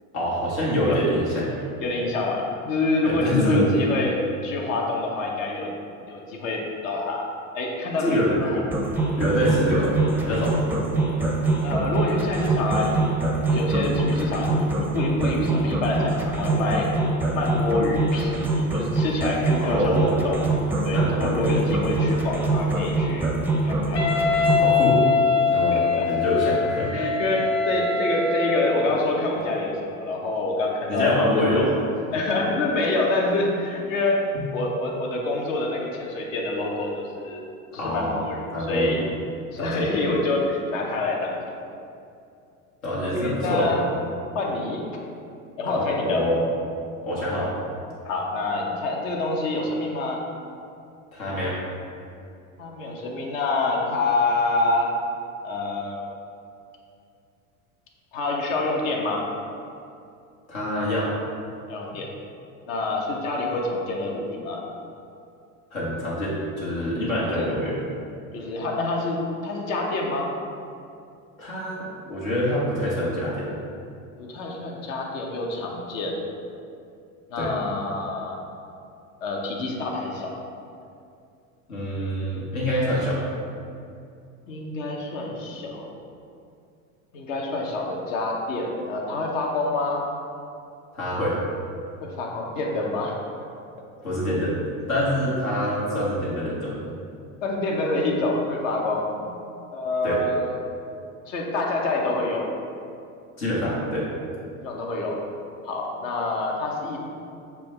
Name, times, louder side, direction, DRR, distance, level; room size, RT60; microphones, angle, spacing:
voice 1, 0.1-1.5 3.1-3.7 8.0-8.6 9.1-9.9 10.2-10.8 19.6-20.3 20.9-21.5 24.6-25.0 25.5-26.9 30.9-31.8 37.7-38.2 38.5-39.0 39.5-39.9 42.8-43.7 45.7-46.5 47.1-47.5 51.1-51.6 60.5-61.1 65.7-67.7 71.4-73.5 77.3-77.5 81.7-83.2 90.9-91.4 94.0-94.6 94.9-96.7 100.0-100.2 103.4-104.1, left 1 dB, 90° left, -7 dB, 1.5 m, -25 dB
voice 2, 1.6-5.7 6.1-7.3 7.5-8.6 11.6-13.0 13.5-16.9 17.3-20.4 20.8-23.3 23.6-24.0 25.7-26.1 26.9-31.6 32.1-34.2 34.5-37.4 37.7-39.0 39.5-41.4 43.1-43.9 44.3-44.8 45.6-46.2 48.0-50.2 52.6-54.9 55.4-56.0 58.1-59.3 61.7-62.1 62.7-64.6 67.0-67.5 68.3-70.3 74.2-76.2 77.3-78.4 79.2-80.3 84.5-86.0 87.1-90.0 92.0-93.2 97.4-99.4 99.7-100.5 101.2-102.5 104.6-105.2 105.6-107.0, left 2 dB, 70° left, 0 dB, 0.9 m, -27 dB
sound 1, 8.7-24.7, right 3 dB, 5° right, 0.4 m, -24 dB
Wind instrument woodwind instrument, 23.9-28.9, left 5 dB, 40° left, 1.0 m, -23 dB
6.8 x 2.3 x 3.2 m, 2.5 s
hypercardioid pair, 85°, 41 cm